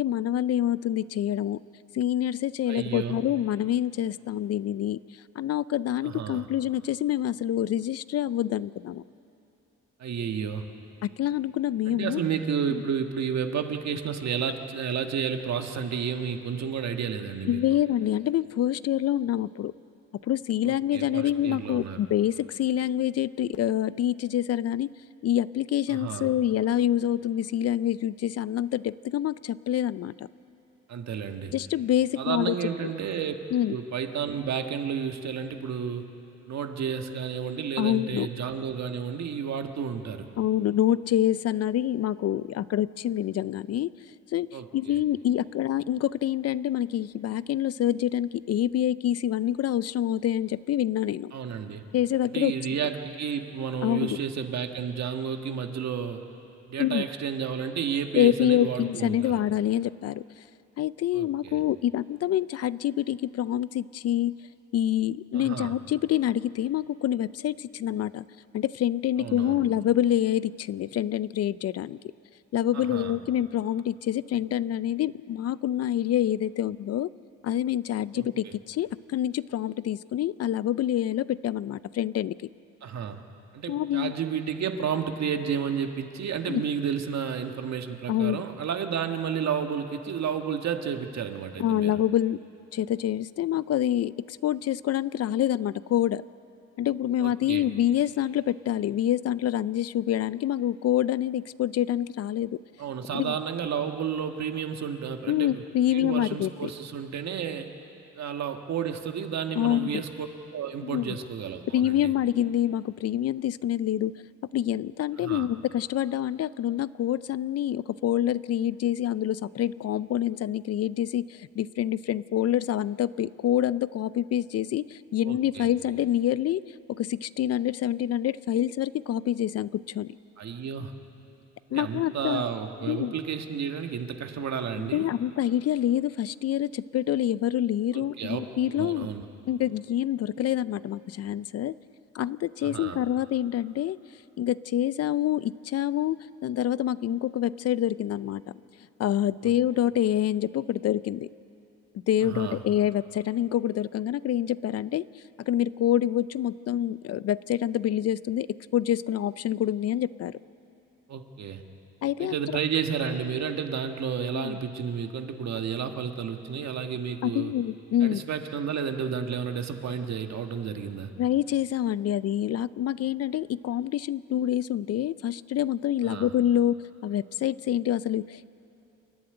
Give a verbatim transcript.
మన వల్ల ఏమవుతుంది చేయడము. సీనియర్సే అయ్యో! చేయలేకపోతున్నారు. మనమేం చేస్తాం దీనిని అన్న ఒక దానికి ఆహా! కంక్లూజన్ వచ్చేసి మేమసలు రిజిస్టరే అవ్వద్దనుకున్నాము. అయ్యయ్యో! అట్లా అనుకున్న అంటే మేము అసలు మీకు ఇప్పుడు, ఇప్పుడు ఈ వెబ్ అప్లికేషన్ అసలు ఎలా చ ఎలా చేయాలి ప్రాసెస్ అంటే ఏమి కొంచెం కూడా ఐడియా లేదండి మీకు? లేదండి. అంటే మేము ఫస్ట్ ఇయర్‌లో ఉన్నామప్పుడు. అప్పుడు సి ఓకే. లాంగ్వేజ్ అనేది ఫస్ట్ ఇయర్‌లో మాకు ఉన్నారు. బేసిక్ సి లాంగ్వేజే టీ ఆహ్, టీచ్ చేశారు గానీ, ఈ ఆహా! అప్లికేషన్స్ ఎలా యూజ్ అవుతుంది సి లాంగ్వేజ్ యూజ్ చేసి అన్నంత డెప్త్‌గా మాకు చెప్పలేదనమాట. అంతేలెండి. జస్ట్ బేసిక్ సాధారణంగా నాలెడ్జ్ ఏంటంటే హ్మ్. ఇప్పుడు పైథాన్ బ్యాక్ ఎండ్‌లో యూజ్ చేయాలంటే ఇప్పుడు నోట్ జేఎస్ కానివ్వండి, లేదంటే అవును. జాంగో గానివ్వండి ఇవి వాడుతూ ఉంటారు. అవును. నోట్ చేస్ అన్నది మాకు అక్కడొచ్చింది నిజంగానే. So, okay. ఇవి ఈ అక్కడ ఇంకొకటేంటంటే మనకి బ్యాక్ ఎండ్‌లో సెర్చ్ చేయడానికి ఏపీఐ కీస్ ఇవన్నీ కూడా అవసరం అవుతాయని చెప్పి విన్నా నేను. అవునండి. అంటే చేసేటప్పుడు ఈ వచ్చింది. రియాక్ట్‌కి ఇప్పుడు మనం యూజ్ అవును. చేసే బ్యాక్ ఎండ్ జాంగోకి మధ్యలో డేటా హ్మ్. ఎక్స్‌చేంజ్ అవ్వాలంటే ఏపీఐస్ ఏపీఐ అనేది వాడుతూ కీస్ అనేది ఉంటారు. వాడాలి అని చెప్పారు. అయితే ఓకే. మాకు ఇదంతా మేము చాట్‌జీపీటీకి ప్రాంప్ట్స్ ఇచ్చి, ఈ నేను ఆహా! చాట్‌జీపీటీని అడిగితే మాకు కొన్ని వెబ్‌సైట్స్ ఇచ్చిందనమాట. అంటే ఫ్రంట్ ఎండ్‌కేమో అవునవును. లవబుల్ ఏఐది ఇచ్చింది. ఫ్రంట్ ఎండ్ క్రియేట్ చేయడానికి. లవబుల్ ఆహా! ఏఐకి మేము ప్రాంప్ట్ ఇచ్చేసి ఫ్రంట్ ఎండ్ అనేది మాకున్న ఐడియా ఏదైతే ఉందో అది మేము ఓకే. చాట్‌జీపీటీకి ఇచ్చి అక్కడి నుంచి ప్రాంప్ట్ తీసుకొని ఆ లవబుల్ ఏఐలో పెట్టామనమాట ఫ్రంట్ ఎండ్‌కి. ఆహా! అంటే అది చాట్‌జీపీటీకే ప్రాంప్ట్ క్రియేట్ చేయమని జెప్పిచ్చి అంటే హ్మ్. మీకు దెలిసిన ఇన్ఫర్మేషన్ అవును. ప్రకారం అలాగే దాన్ని మళ్ళీ లవబుల్‌కిచ్చి లవబుల్ చేత చేపిచ్చారనమాట ఆ! అయితే మీరు. లవబుల్ చేత చేయిస్తే మాకది ఎక్స్‌పోర్ట్ చేసుకోవడానికి రాలేదనమాట కోడ్. అంటే ఇప్పుడు మేమది ఓకే. వీఎస్ దాంట్లో పెట్టాలి. వీఎస్ దాంట్లో రన్ చేసి చూపియడానికి మాకు కోడ్ అనేది ఎక్స్‌పోర్ట్ చేయడానికి రాలేదు. అవును. అది సాధారణంగా లవబుల్‌లో ప్రీమియమ్స్ ఉంట అంటే హ్మ్. పెయిడ్ ప్రీమియం వెర్షన్స్ అడిగింది. కోర్సెస్ ఉంటేనే అలా కోడ్ ఇస్తది. దాన్ని మనం అవును. వీఎస్ కోడ్‌లో ఇంపోర్ట్ హ్మ్. జేసుకోగలం. అవునండి. ప్రీమియం అడిగింది. మాకు ప్రీమియం తీసుకునేది లేదు. అప్పుడు ఎంతంటే ఆహా! మేము ఎంత కష్టపడ్డామంటే అక్కడున్న కోడ్స్ అన్నీ ఒక ఫోల్డర్ క్రియేట్ చేసి, అందులో సెపరేట్ కాంపోనెంట్స్ అన్నీ క్రియేట్ చేసి, డిఫరెంట్ డిఫరెంట్ ఫోల్డర్స్ అవంతా పె కోడ్ అంతా కాపీ పేస్ట్ చేసి, ఎన్ని ఓకే. ఫైల్స్ అంటే నియర్లీ ఒక పదిహేను వందలు, పదిహేడు వందలు ఫైల్స్ వరకి కాపీ చేశాం కూర్చొని. అయ్యో! అంటే మాకు అంత అంత ఒక వెబ్ హ్మ్. అప్లికేషన్ జేయడానికి ఇంత కష్టపడాలా అంటే అండి? అంత ఐడియా లేదు. ఫస్ట్ ఇయర్ చెప్పేటోళ్ళు ఎవరు లేరు ఓకే. అన్న అవును. తీరులో అవునవును. ఇంక ఏం దొరకలేదనమాట మాకు ఛాన్స్. అంత చేసిన ఆహా! తర్వాతేంటంటే, ఇంక చేసాము, ఇచ్చాము. దాని తర్వాత మాకు ఇంకొక వెబ్‌సైట్ దొరికిందనమాట. ఆహ్, దేవ్ ఓకే. డాట్ ఏఐ అని చెప్పి ఒకటి దొరికింది. దేవ్ ఆహా! డాట్ ఏఐ వెబ్‌సైట్ అని ఇంకొకటి దొరకంగానే అక్కడ ఏం చెప్పారంటే, అక్కడ మీరు కోడ్ ఇవ్వచ్చు. మొత్తం ఆహ్, వెబ్‌సైట్ అంతా బిల్డ్ చేస్తుంది. ఎక్స్‌పోర్ట్ చేసుకునే ఆప్షన్ కూడా ఉంది అని చెప్పారు. ఓకే. అయితే అయితే అది అక్కడ ట్రై చేసారా అండి మీరు? అంటే దాంట్లో ఎలా హ్మ్. అనిపిచ్చింది మీకు? అంటే ఇప్పుడు అది ఎలా ఫలితాలొచ్చినాయి? అలాగే మీకు అది హ్మ్. సాటిస్ఫాక్షన్ ఉందా? లేదంటే దాంట్లో ఏమైనా డిసప్పాయింట్ జే అవ్వటం జరిగిందా? ట్రై చేసామండి అది. లాక్ మాకేంటంటే ఈ కాంపిటీషన్ రెండు డేస్ ఉంటే, ఫస్ట్ డే మొత్తం ఈ ఆ! లవబుల్‌లో ఆ వెబ్‌సైట్స్ ఏంటి అసలు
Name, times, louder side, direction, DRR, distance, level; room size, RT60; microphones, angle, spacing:
voice 1, 0.0-1.6 1.9-5.0 5.4-9.0 11.0-12.2 12.7-12.8 17.4-19.7 20.3-24.9 25.2-30.3 31.5-32.5 33.5-33.7 37.8-38.3 40.4-43.9 44.3-51.3 51.9-52.5 53.8-54.2 56.8-57.0 58.1-60.2 60.8-64.4 64.7-68.2 68.5-72.0 72.5-77.1 77.4-82.3 83.7-84.1 86.5-86.6 88.1-88.4 91.6-92.4 92.7-96.2 96.8-102.6 103.1-103.4 105.3-106.7 109.6-110.0 110.8-111.2 111.7-114.2 114.5-126.6 126.9-130.1 131.7-132.4 132.9-133.1 134.9-139.1 139.5-141.7 142.1-144.0 144.4-146.2 146.4-148.4 149.0-151.3 152.1-155.1 155.4-158.5 158.7-160.4 162.0-162.4 164.3-164.6 167.2-168.2 171.2-176.7 177.0-178.5, left 11 dB, 55° left, 18 dB, 0.5 m, -26 dB
voice 2, 2.7-3.2 6.0-6.5 10.0-10.6 11.9-17.8 20.6-22.0 25.9-26.3 30.9-31.5 32.2-33.3 33.7-36.0 36.5-40.3 44.5-45.0 51.3-51.8 52.3-56.2 56.7-59.4 61.1-61.6 65.3-65.7 69.2-69.6 72.7-73.1 78.1-78.5 82.8-83.2 83.5-92.0 97.2-97.6 102.8-105.6 105.9-107.7 108.1-112.1 115.2-115.5 125.2-125.7 130.4-130.9 131.7-135.1 137.9-138.4 138.7-139.2 142.6-143.0 149.4-149.5 152.2-152.6 161.1-161.6 162.2-167.5 168.0-171.1 176.0-176.3, right 7 dB, 65° right, 6 dB, 1.6 m, -31 dB
28.5 x 11.5 x 9.9 m, 2.8 s
cardioid pair, 90°, 30 cm